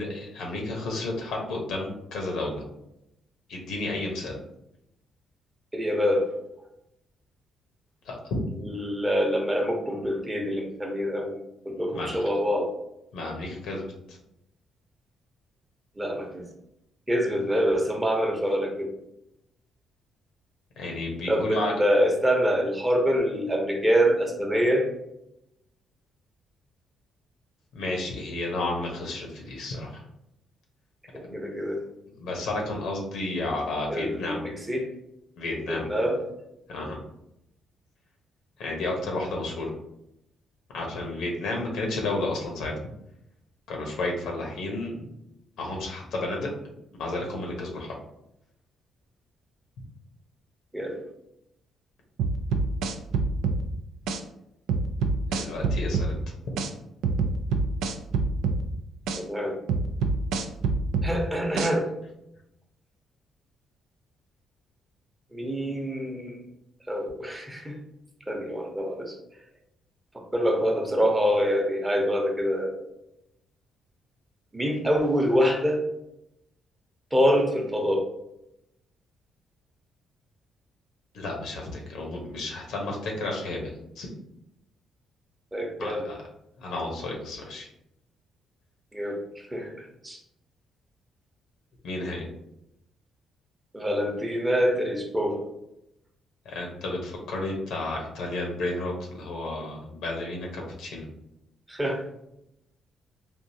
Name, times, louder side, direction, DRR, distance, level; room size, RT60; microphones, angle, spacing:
voice 1, 0.0-2.6 3.5-4.4 8.0-8.4 11.9-12.2 13.1-13.8 14.1-14.2 20.8-21.7 27.7-30.0 31.3-31.4 32.2-34.4 35.4-35.9 36.7-37.0 38.6-39.7 40.7-42.7 43.7-45.1 45.6-46.5 46.9-48.0 55.3-56.2 81.1-84.1 85.8-86.2 86.6-87.7 91.8-92.3 96.4-101.1, left 2 dB, 85° left, 0 dB, 0.8 m, -32 dB
voice 2, 5.7-6.3 8.7-11.4 11.7-12.7 16.0-16.4 17.1-18.9 21.3-24.9 31.1-31.8 33.9-34.9 35.7-36.2 50.7-51.0 59.2-59.6 61.0-61.9 65.3-66.3 66.9-67.8 68.3-69.1 70.3-72.7 74.5-75.8 77.1-78.1 85.5-86.1 88.9-89.2 89.5-89.7 90.0-90.2 93.7-95.4 101.7-102.0, equal, 15° right, 1 dB, 0.8 m, -25 dB
sound 1, 52.2-53.6 54.1-54.2 54.7-56.1 56.6-56.7 57.0-58.6 59.1-59.2 59.7-61.1 61.6-61.7, right 4 dB, 90° right, 0.3 m, -25 dB
3.5 x 2.4 x 2.7 m, 0.83 s
cardioid pair, 90°, 0 cm